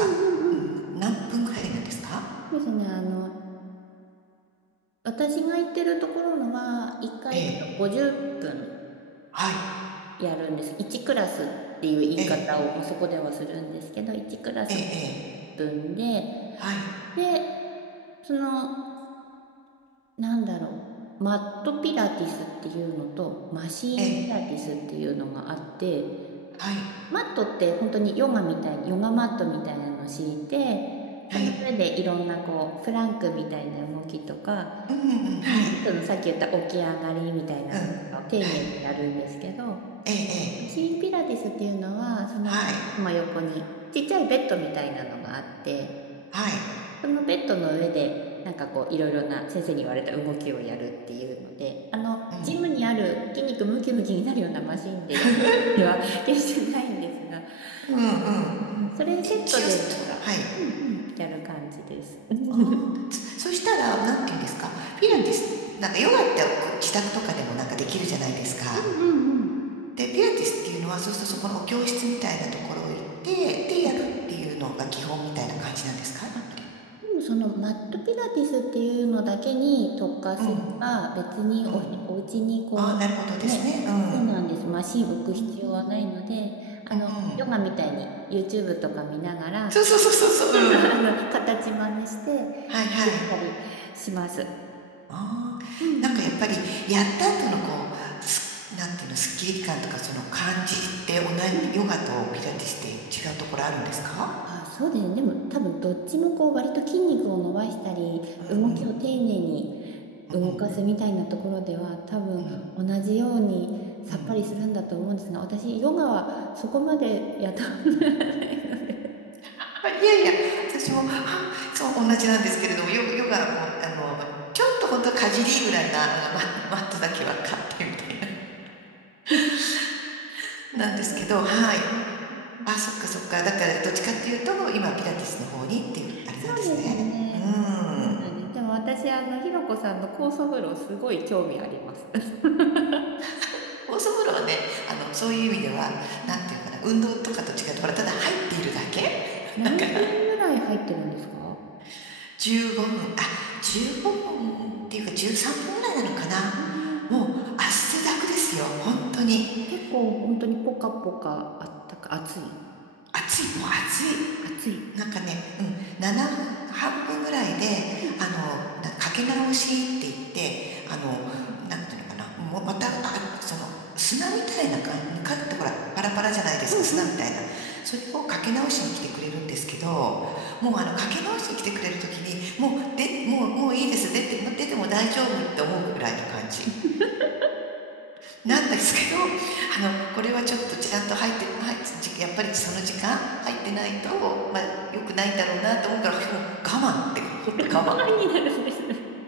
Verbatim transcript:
何分ぐらいなんですか？ですね、あの私が行ってるところのはいっかいごじゅっぷんやるんです。いちクラスっていう言い方をそこではするんですけど、いちクラスいっぷんで、はい、でそのなんだろう、マットピラティスっていうのとマシーンピラティスっていうのがあって、はい、マットって本当にヨガみたいにヨガマットみたいなのを敷いて、その上でいろんなこうプランクみたいな動きとか、うんうんうん、そのさっき言った起き上がりみたいなのを丁寧にやるんですけど、ええ、マシーンピラティスっていうのはその、はい、真横にちっちゃいベッドみたいなのがあって、はい、そのベッドの上でなんかこういろいろな先生に言われた動きをやるっていうので、あの、うん、ジムにある筋肉ムキムキになるようなマシンででは決してないんですが、うんうん、それセットで、はい、うんうん、やる感じです。そしたら何て言うんですか、ピラティスなんかヨガって自宅とかでもなんかできるじゃないですか。うんうんうん、でピラティスっていうのはそうするとそこのお教室みたいなところを行ってでやるっていうのが基本みたいな感じなんですか？そのマットピラティスっていうのだけに特化すれば、うん、別に お,、うん、お家にこう、あ、なるほどですね、うん、そうなんです。マシンを置く必要はないので、あの、うん、ヨガみたいに YouTube とか見ながら、そうそうそうそうそう、あの形真似して、はいはい、やったりします。あ、うん、なんかやっぱりやった後のこうなんていうの、スッキリ感とかその感じって同じヨガとピラティスって違うところあるんですか？そうですね。でも多分どっちもこう割と筋肉を伸ばしたり、うん、動きを丁寧に動かすみたいなところでは多分同じようにさっぱりするんだと思うんですが、私ヨガはそこまでやったことないのでいやいや、私もそう同じなんですけれども、ヨガもあのちょっと本当かじりぐらいなマットだけは買ってみたいななんですけど、はい。あ、そっかそっか。だからどっちかっていうと今ピラティスの方にっていうあれなんですね。そうですね。うん。でも私あのひろこさんの酵素風呂すごい興味あります。酵素風呂はね、あのそういう意味ではなんていうかな、運動とかと違ってほらただ入っているだけ。何分ぐらい入ってるんですか？じゅうごふん、あ、じゅうごふんっていうかじゅうさんぷんぐらいなのかな。もう汗だくですよ、本当に。結構本当にポカポカあったか暑い。暑い、もう暑い。暑い。なんかね、うん、ななふんはんぷんぐらいで、あのかけ直しって言って、あのなんていうのかな、もうまたあその砂みたいな感じ、かってほらパラパラじゃないですか、砂みたいな。それをかけ直しに来てくれるんですけど、もうあのかけ直しに来てくれるときにもうでもうもういいです出て出ても大丈夫って思うぐらいの感じなんですけど、あのこれはちょっとちゃんと入って入ってやっぱりその時間入ってないと、まあ、よくないんだろうなと思うから我慢ってほんと我慢になるんですね。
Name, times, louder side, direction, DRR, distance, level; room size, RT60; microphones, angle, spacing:
voice 1, 0.0-0.7 2.5-3.3 5.0-7.5 7.8-8.7 10.2-11.5 11.8-14.8 15.6-16.3 16.5-16.7 17.2-17.4 18.2-18.7 20.2-20.8 21.2-26.1 27.1-30.8 31.3-34.7 35.5-39.8 40.6-42.6 43.0-43.6 43.9-45.9 47.0-48.1 48.4-55.3 55.8-57.9 58.6-60.2 60.6-62.8 65.1-65.2 68.7-69.5 73.8-73.9 76.3-76.4 77.0-77.8 78.1-83.0 83.4-83.6 84.1-89.7 90.5-92.8 93.3-94.5 95.8-96.2 101.5-101.7 104.5-110.0 110.3-113.7 114.1-119.1 129.3-129.5 130.3-131.4 132.3-132.7 136.2-137.5 138.0-143.1 146.2-146.4 149.6-151.6 156.6-157.2 159.7-162.6 164.6-164.8 168.0-168.2 171.3-171.6 176.7-177.1 186.8-187.5 188.5-188.6 197.6-199.0, right 5 dB, 40° right, 6 dB, 0.5 m, -27 dB
voice 2, 0.5-2.2 7.3-7.6 9.3-9.6 12.2-12.4 14.7-15.2 16.6-16.8 24.0-24.2 26.6-26.8 31.3-31.5 34.9-35.7 37.7-37.9 38.4-38.6 40.1-40.5 42.4-42.8 46.3-46.6 52.3-52.6 55.1-55.6 57.8-58.5 59.2-59.8 60.2-60.5 62.5-62.9 63.2-65.4 65.8-68.9 70.0-76.4 80.4-80.7 81.7-81.9 82.8-84.2 85.3-86.0 86.9-87.4 89.7-90.9 92.7-93.3 95.1-98.4 98.7-104.3 108.4-108.9 110.4-110.6 112.4-112.6 114.1-114.3 119.4-124.3 124.5-128.3 129.3-129.9 130.4-131.9 132.7-137.0 137.3-138.2 143.2-143.3 143.9-149.9 151.8-159.9 163.1-164.2 164.9-173.7 174.0-186.7 188.2-197.9, right 4 dB, 85° right, 2 dB, 0.8 m, -26 dB
9.4 x 5.0 x 4.6 m, 2.8 s
wide cardioid pair, 130°, 36 cm